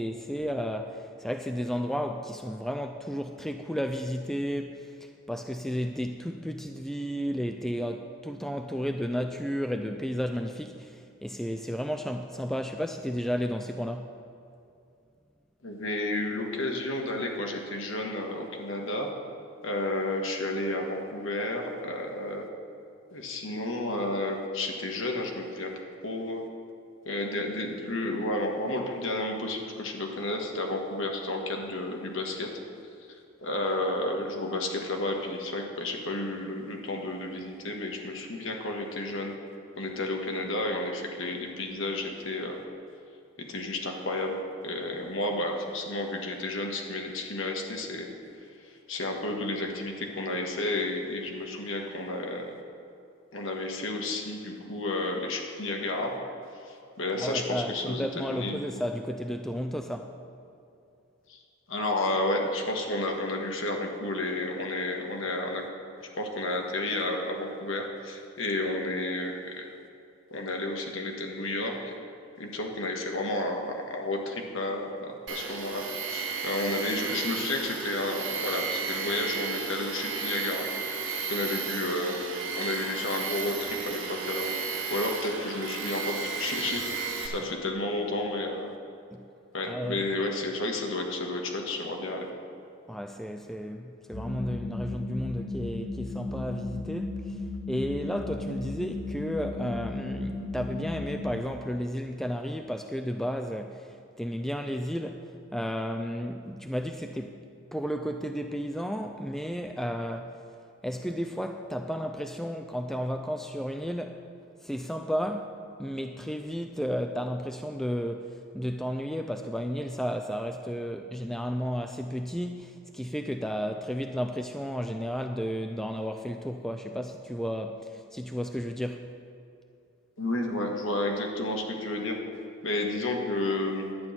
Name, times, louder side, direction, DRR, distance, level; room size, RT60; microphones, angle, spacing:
voice 1, 0.0-4.9 5.3-14.1 57.2-60.1 87.4-87.5 89.1-89.3 89.7-90.0 92.9-97.4 97.7-107.4 107.7-110.4 110.8-114.2 114.6-129.1, equal, ahead, 5 dB, 0.3 m, -33 dB
voice 2, 15.6-19.1 19.6-22.5 23.1-25.7 26.0-26.5 27.0-32.5 33.4-39.3 39.8-42.6 43.4-48.1 48.6-52.5 53.3-56.1 56.6-58.6 61.3-61.4 61.7-65.6 66.0-69.9 70.3-71.9 72.4-82.2 82.6-84.5 84.9-86.8 87.2-88.7 89.5-92.3 130.2-132.2 132.6-133.9, left 2 dB, 65° left, 1 dB, 1.5 m, -31 dB
Tools, 75.3-87.3, right 5 dB, 60° right, 1.6 m, -33 dB
sound 1, 94.1-101.3, left 2 dB, 40° left, 1.0 m, -36 dB
11.0 x 6.2 x 8.7 m, 2.6 s
head